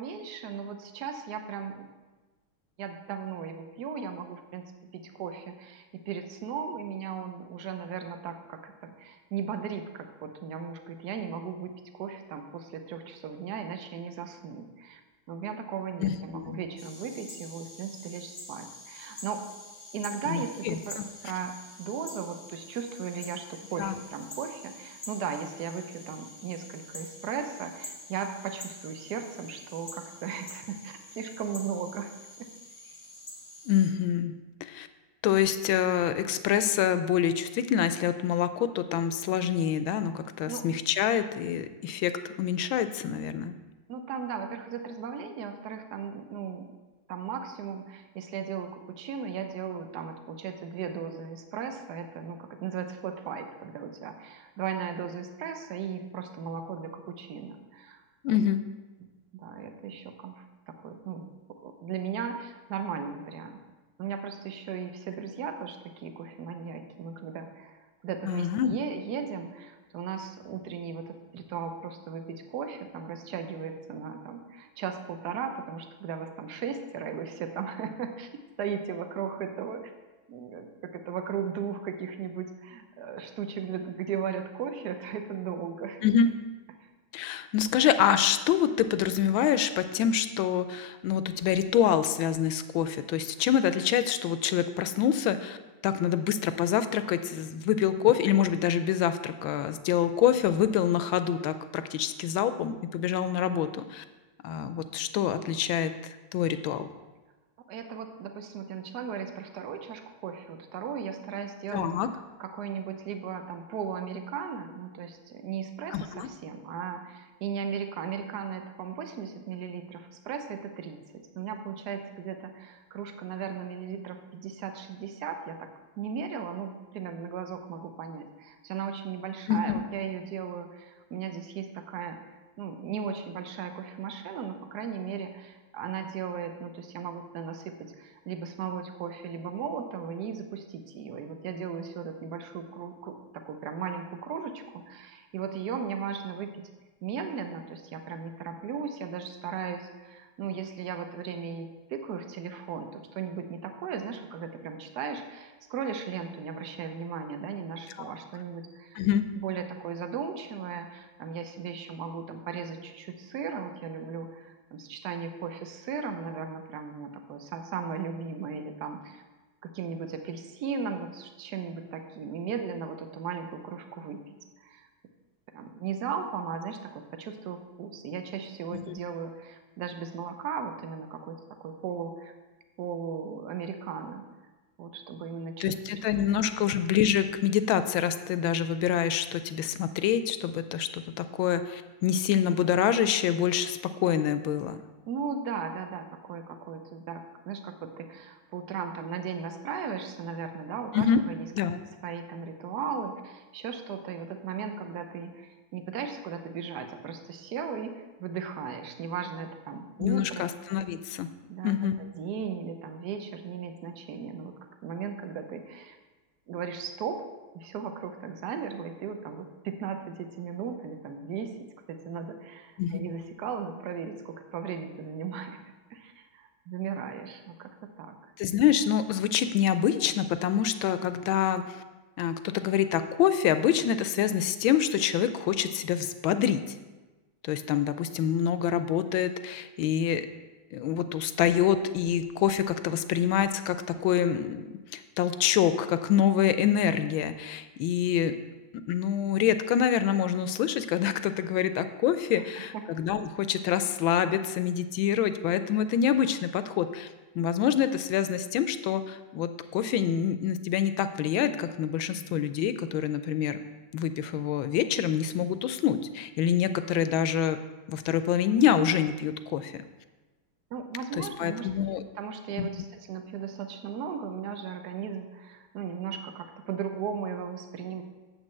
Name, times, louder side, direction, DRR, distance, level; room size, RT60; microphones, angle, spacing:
voice 1, 0.0-1.9 2.8-4.6 4.9-15.0 15.3-19.4 19.9-32.5 40.5-40.7 43.9-46.7 47.1-58.0 58.3-58.4 59.0-59.1 59.3-63.6 64.0-78.3 78.6-79.9 80.3-86.0 107.7-111.9 112.4-125.7 126.0-132.2 132.6-146.6 147.0-159.0 159.3-169.2 169.6-174.9 175.5-182.3 182.8-184.3 184.8-185.8 186.6-186.7 195.1-201.5 202.0-210.5 211.5-214.5 214.8-216.0 216.5-217.2 217.5-221.5 221.9-225.6 225.9-228.3 252.3-252.8 270.7-271.7 272.1-278.0, right 7 dB, 60° right, 7 dB, 1.2 m, -37 dB
voice 2, 16.0-16.6 20.3-20.8 23.8-24.0 33.7-34.3 34.6-34.9 35.2-42.1 42.4-43.5 58.2-58.6 68.2-68.7 86.0-86.3 87.1-95.6 95.8-104.0 104.4-105.9 106.3-106.9 111.7-112.1 115.9-116.3 129.5-129.8 158.0-158.1 159.0-159.2 178.7-179.0 185.6-194.8 200.9-201.2 201.5-201.8 210.0-211.3 211.6-212.0 222.8-223.0 228.4-231.8 232.2-236.7 237.4-240.3 240.7-248.3 248.9-257.1 257.4-263.6 263.9-267.6 267.9-269.8 271.2-272.0 272.6-272.7, left 10 dB, 75° left, 11 dB, 1.3 m, -26 dB
sound 1, 16.8-33.9, left 2 dB, 20° left, 0.9 m, -46 dB
7.4 x 5.4 x 7.2 m, 1.2 s
omnidirectional pair, 2.4 m